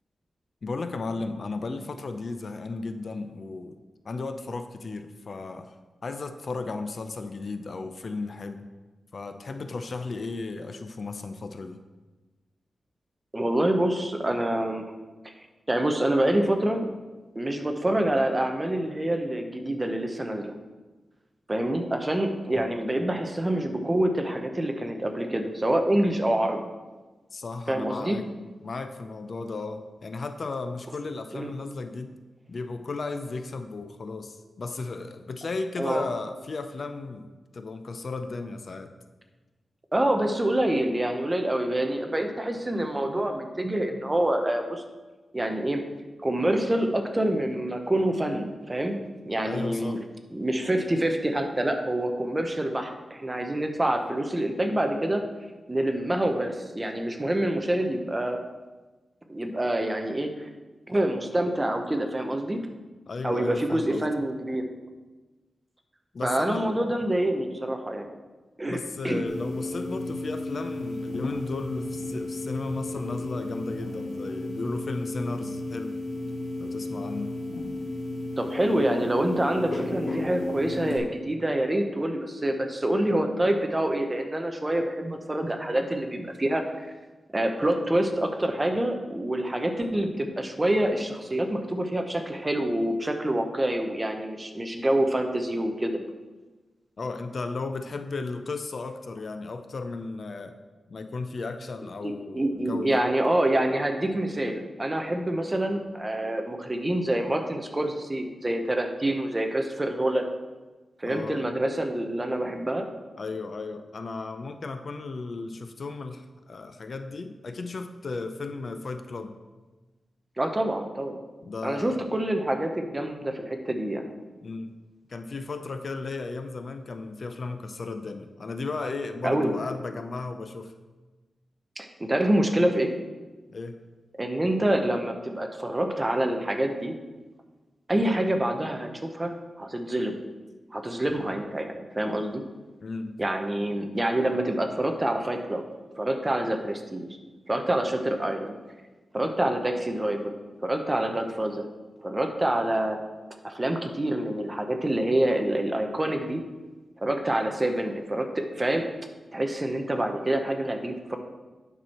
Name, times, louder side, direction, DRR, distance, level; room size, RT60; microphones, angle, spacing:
voice 1, 0.6-5.7 6.0-8.7 9.1-11.8 27.3-28.3 28.6-32.2 32.5-38.9 49.4-50.0 63.1-64.1 66.1-66.7 68.7-76.0 76.6-77.3 78.5-78.7 97.0-100.6 100.9-103.0 111.0-111.5 113.2-119.4 121.4-122.0 124.4-124.8 125.1-130.7 133.5-133.8 142.8-143.2, left 3 dB, 45° left, 8 dB, 0.4 m, -35 dB
voice 2, 13.3-14.8 15.2-15.3 15.7-16.9 17.3-20.6 21.5-26.6 27.7-28.2 31.3-31.5 35.8-36.1 39.9-44.8 45.3-45.8 46.2-49.0 49.2-50.0 50.3-55.2 55.7-58.4 59.3-60.5 60.9-62.6 63.2-64.7 66.2-68.1 68.6-68.8 69.0-69.2 78.4-86.6 87.3-96.0 102.0-110.3 111.0-112.9 120.4-121.2 121.6-124.1 129.2-129.5 131.8-132.9 134.2-136.9 137.9-139.3 139.6-140.2 140.7-142.4 143.2-145.6 146.0-147.1 147.5-148.5 149.1-150.3 150.6-151.7 152.0-153.0 153.4-156.4 157.0-158.9 159.3-161.2, right 1 dB, 15° right, 4 dB, 0.7 m, -26 dB
sound 1, 69.3-81.0, left 2 dB, 85° left, 1.8 m, -33 dB
9.2 x 6.1 x 4.2 m, 1.2 s
wide cardioid pair, 165°, 0 cm